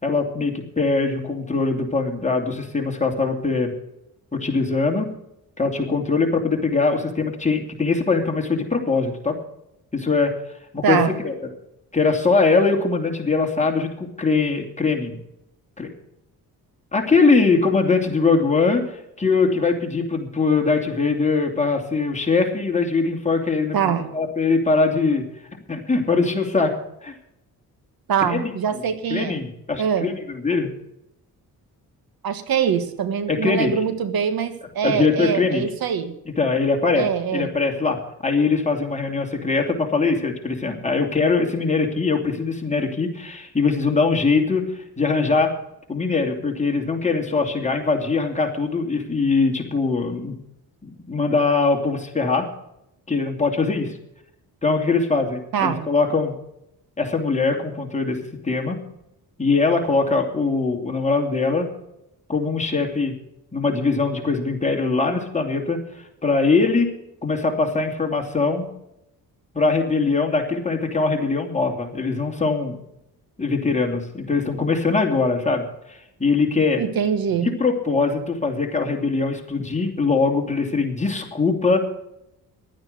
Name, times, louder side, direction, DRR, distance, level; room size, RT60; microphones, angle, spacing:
voice 1, 0.0-3.7 4.3-5.1 5.6-9.4 9.9-10.3 10.7-11.3 11.9-15.2 15.8-15.9 16.9-18.9 19.2-25.3 25.7-26.7 27.0-27.1 28.2-28.5 29.1-30.7 33.3-33.7 34.8-35.6 36.4-37.1 37.3-44.6 45.0-45.5 45.9-50.4 50.8-52.5 53.1-54.0 54.6-56.3 57.0-58.8 59.4-61.7 62.3-63.2 63.5-65.8 66.2-66.9 67.2-68.7 69.5-72.8 73.4-76.8 77.4-81.8, left 4 dB, 20° left, 2 dB, 2.7 m, -22 dB
voice 2, 10.8-11.2 23.7-24.1 28.1-29.4 29.8-30.1 32.2-36.1 36.9-37.5 55.5-55.8 76.8-77.5, right 7 dB, 70° right, 10 dB, 1.4 m, -23 dB
11.5 x 9.4 x 8.1 m, 0.83 s
cardioid pair, 90°, 37 cm